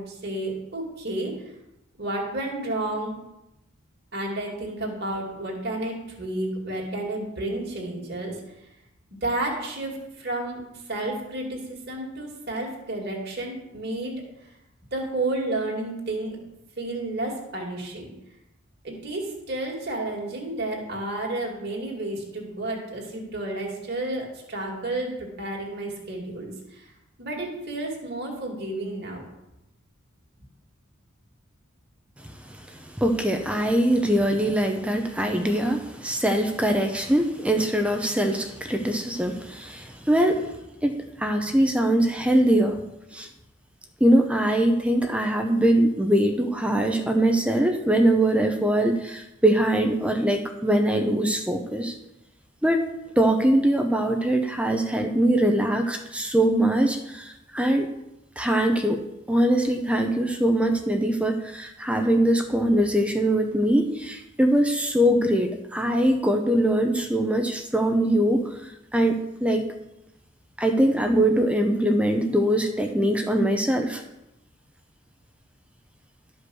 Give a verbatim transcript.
say, okay, what went wrong? And I think about what can I tweak, where can I bring changes. That shift from self criticism to self correction made the whole learning thing feel less punishing. It is still challenging. There are uh, many ways to go. As you told, I still struggle preparing my schedules, but it feels more forgiving now. Okay, I really like that idea, self correction instead of self criticism. Well, it actually sounds healthier. You know, I think I have been way too harsh on myself whenever I fall behind or like when I lose focus. But talking to you about it has helped me relax so much. And thank you. Honestly, thank you so much, Nidhi, for having this conversation with me. It was so great. I got to learn so much from you. And like, I think I'm going to implement those techniques on myself.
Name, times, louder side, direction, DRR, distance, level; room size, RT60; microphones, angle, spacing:
voice 1, 0.0-1.3 2.0-3.2 4.1-8.4 9.2-10.6 10.9-14.2 14.9-16.4 16.8-18.1 18.8-26.9 27.2-29.2, right 2 dB, 50° right, -1 dB, 2.3 m, -31 dB
voice 2, 32.2-40.5 40.8-42.8 43.1-43.3 44.0-51.9 52.6-52.9 53.2-57.9 58.4-68.4 68.9-69.7 70.6-74.0, right 1 dB, 5° right, 4 dB, 0.7 m, -22 dB
12.0 x 5.3 x 6.3 m, 0.89 s
head